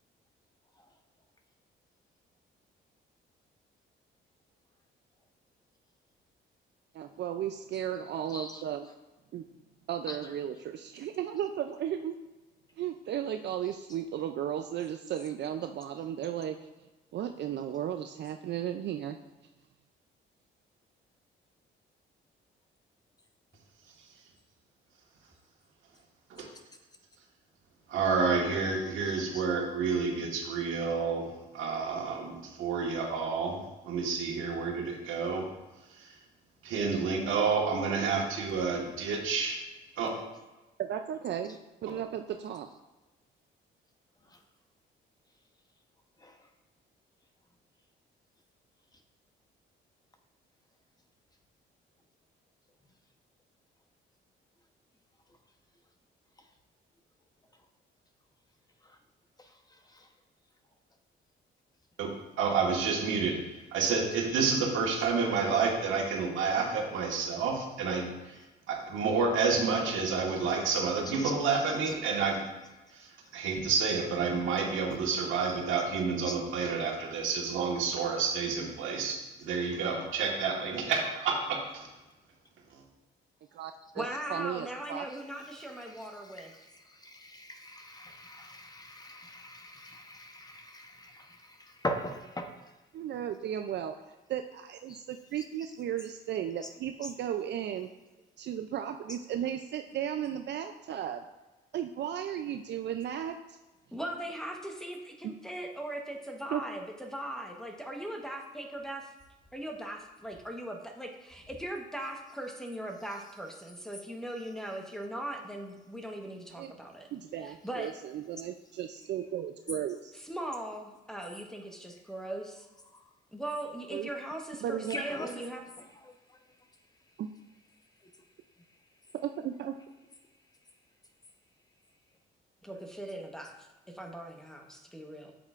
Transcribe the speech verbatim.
Yeah, well, we scared all of the other realtors straight out of the room. They're like all these sweet little girls. They're just sitting down at the bottom. They're like, what in the world is happening in here? All right, here, here's where it really gets real um, for you all. Let me see here. Where did it go? Pinned link. Oh, I'm going to have to uh, ditch. Oh. That's okay. Put it up at the top. Oh, I was just muted. I said, if this is the first time in my life that I can laugh at myself, and I, I more as much as I would like some other people to laugh at me, and I, I hate to say it, but I might be able to survive without humans on the planet after this, as long as Sora stays in place. There you go. Check that link out. Wow, now I know who not to share my water with. Know damn well that it's the creepiest, weirdest thing that people go in to the properties and they sit down in the bathtub. Like, why are you doing that? Well, they have to see if they can fit or if it's a vibe. It's a vibe. Like, are you a bath taker, Beth? Are you a bath, like, are you a, like, if you're a bath person, you're a bath person. So if you know, you know. If you're not, then we don't even need to talk about it. It's bath but person, but I just still think it's gross. Small. Oh, you think it's just gross? Well, if your house is for sale, you have. People could fit in a bath if I'm buying a house, to be real.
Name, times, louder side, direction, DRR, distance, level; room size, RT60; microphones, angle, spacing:
voice 1, 6.9-8.9 9.3-9.4 9.9-12.1 12.8-16.6 17.1-19.2 40.8-42.7 83.5-84.0 84.3-85.1 92.9-94.0 94.3-97.9 98.4-101.2 101.7-103.6 105.2-105.3 106.5-106.6 116.5-116.7 117.1-120.1 123.9-124.1 124.6-125.0 127.2-127.3 129.2-129.8, right 10 dB, 60° right, 7 dB, 0.4 m, -35 dB
voice 2, 27.9-31.3 31.5-33.6 33.8-35.5 36.0-36.1 36.6-39.6 40.0-40.1 62.0-62.1 62.4-63.4 63.7-68.4 68.7-72.4 72.9-81.9 82.7-82.8, right 5 dB, 85° right, 0 dB, 1.5 m, -29 dB
voice 3, 83.9-86.5 103.9-109.1 109.5-117.1 117.4-117.9 120.2-122.7 123.3-125.6 132.6-135.3, right 1 dB, 5° left, 2 dB, 1.1 m, -39 dB
voice 4, 87.0-91.2 91.8-92.5 94.9-95.0 124.9-125.3, left 1 dB, 20° left, 5 dB, 0.9 m, -39 dB
7.8 x 7.6 x 2.5 m, 1.1 s
cardioid pair, 90°, 20 cm